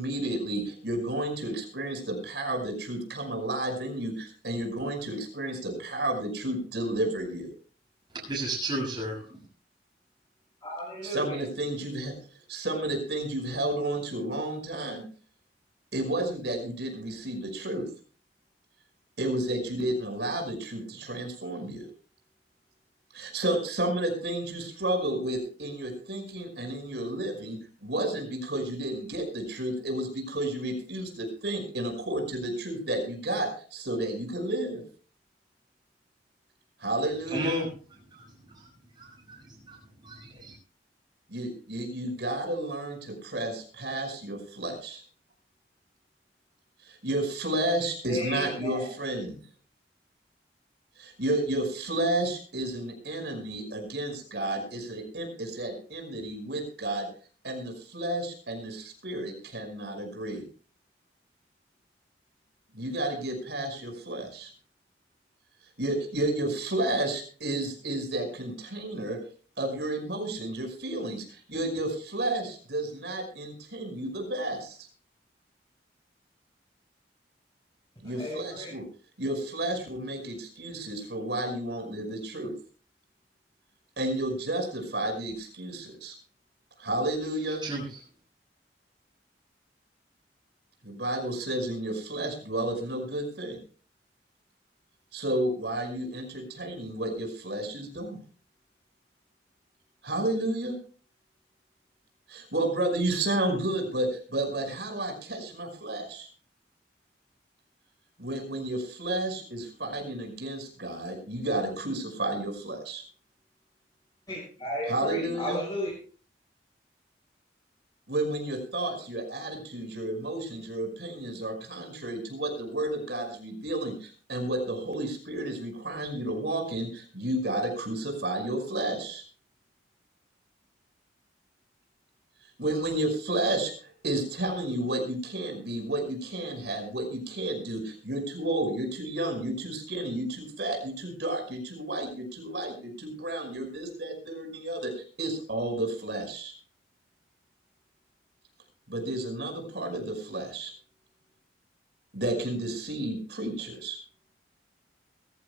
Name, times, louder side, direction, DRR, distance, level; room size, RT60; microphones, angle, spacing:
voice 1, 0.0-7.5 11.0-12.1 12.5-15.1 15.9-17.9 19.2-21.9 23.1-34.8 36.8-37.6 41.3-45.0 46.8-49.4 51.0-57.1 57.4-60.4 62.7-64.5 65.8-69.2 69.6-74.8 78.0-78.8 79.2-82.5 84.0-86.2 86.8-87.6 90.8-93.6 95.1-98.2 100.0-100.8 102.3-106.3 108.2-113.0 114.9-115.6 118.1-129.2 132.6-144.9 145.2-146.5 148.9-150.7 152.1-154.0, right 1 dB, 75° right, 4 dB, 5.7 m, -31 dB
voice 2, 8.1-9.4 37.3-37.7 38.1-38.7 38.9-40.5 87.5-88.0, right 1 dB, 25° right, -2 dB, 6.8 m, -34 dB
voice 3, 10.6-11.4 48.0-48.8 78.0-78.7 114.3-115.9, equal, 20° left, -6 dB, 6.1 m, -34 dB
22.0 x 15.0 x 2.3 m, 0.40 s
head